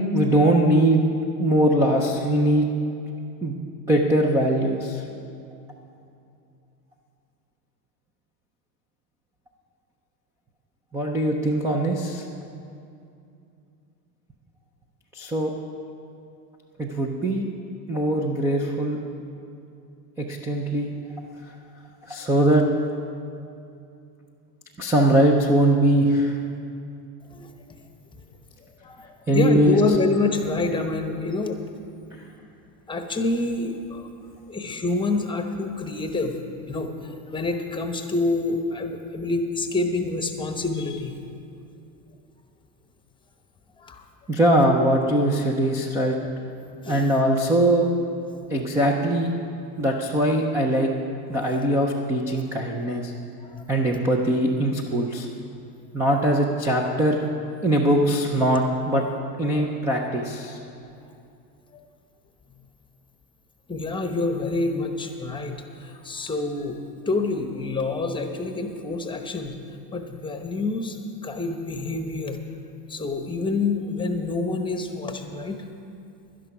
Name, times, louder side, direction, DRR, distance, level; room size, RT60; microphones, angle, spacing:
voice 1, 0.1-1.0 1.4-2.7 3.4-3.6 3.9-5.0 10.9-12.2 15.1-15.5 16.8-17.5 17.9-19.0 20.2-20.9 22.1-22.6 24.8-26.4 29.3-29.8 32.1-32.3 44.3-46.2 46.9-47.9 48.5-49.3 49.8-50.9 51.3-53.1 53.7-55.3 55.9-57.2 57.6-59.0 59.4-60.6, right 1 dB, 5° right, 1 dB, 0.3 m, -21 dB
voice 2, 28.8-31.6 32.9-34.1 34.5-36.3 36.7-41.2 43.8-44.1 46.8-47.2 53.4-53.6 58.5-58.6 61.7-61.9 63.7-66.8 67.1-69.5 69.9-72.4 72.9-75.6, left 3 dB, 10° left, 6 dB, 0.9 m, -27 dB
11.5 x 11.0 x 5.8 m, 2.6 s
supercardioid pair, 120°, 48 cm